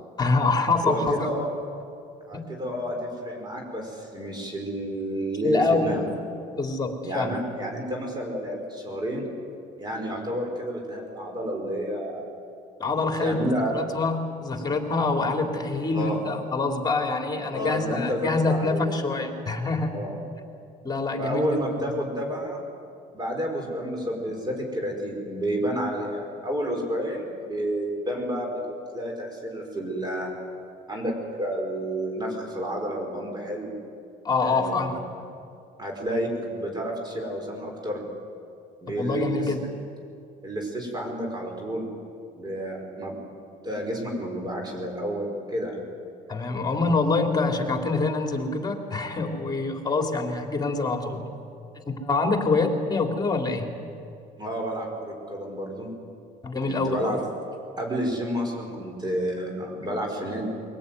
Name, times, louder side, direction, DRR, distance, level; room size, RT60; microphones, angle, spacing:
voice 1, 0.2-1.4 2.3-2.4 5.4-5.9 6.5-7.3 12.8-19.9 20.8-21.9 34.2-35.0 38.9-39.6 46.3-51.2 51.7-53.7 56.4-57.2, left 3 dB, 25° left, 4 dB, 3.1 m, -26 dB
voice 2, 0.8-1.5 2.3-6.0 7.0-9.3 9.8-12.3 12.9-13.7 14.5-14.6 15.9-16.2 17.5-18.8 19.9-20.1 21.2-22.6 23.1-28.6 28.9-30.3 30.9-33.7 34.4-34.9 35.8-38.0 38.8-39.5 40.4-41.9 42.4-43.1 43.6-45.8 54.4-55.9 56.6-57.2 57.8-60.5, equal, 25° right, 1 dB, 5.5 m, -30 dB
23.0 x 18.0 x 9.5 m, 2.4 s
cardioid pair, 110°, 17 cm